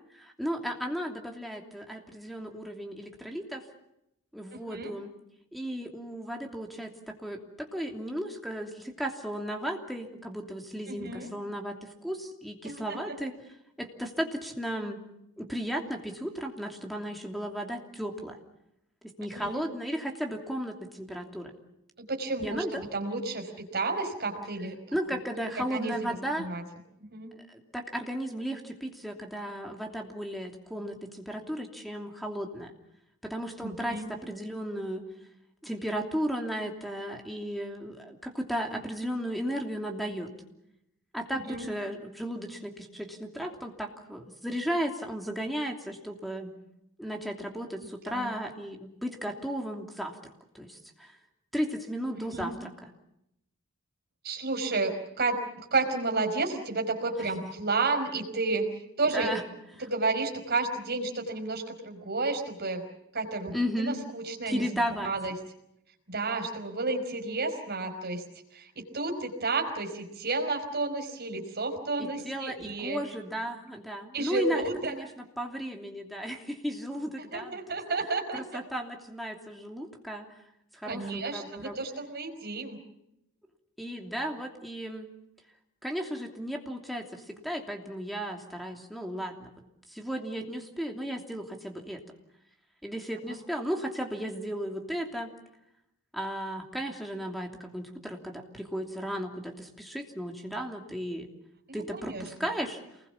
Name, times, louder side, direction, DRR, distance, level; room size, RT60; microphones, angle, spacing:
voice 1, 0.1-3.6 4.3-5.1 5.5-13.3 13.8-15.0 15.4-18.4 19.0-21.5 22.4-22.9 24.9-26.5 27.4-32.7 33.2-35.1 35.6-40.3 41.1-46.5 47.0-50.2 50.5-51.2 51.5-52.9 57.2-57.3 59.1-59.4 63.5-63.9 64.5-65.2 72.0-77.8 78.3-80.3 80.7-81.8 83.8-85.1 85.8-89.5 89.9-92.0 92.8-95.3 96.1-101.3 101.7-102.8, equal, ahead, 3 dB, 2.9 m, -35 dB
voice 2, 4.5-4.9 10.9-11.3 12.6-13.2 19.3-19.6 22.1-24.8 25.7-26.6 27.0-27.3 33.6-34.1 41.3-41.7 48.1-48.3 52.1-52.5 54.2-55.4 55.7-59.3 59.8-62.8 63.1-65.3 66.1-68.2 68.5-73.0 74.1-74.9 77.3-78.4 80.9-82.8 93.3-93.4 101.7-102.5, right 3 dB, 45° right, 4 dB, 5.0 m, -32 dB
28.0 x 20.5 x 7.2 m, 0.81 s
head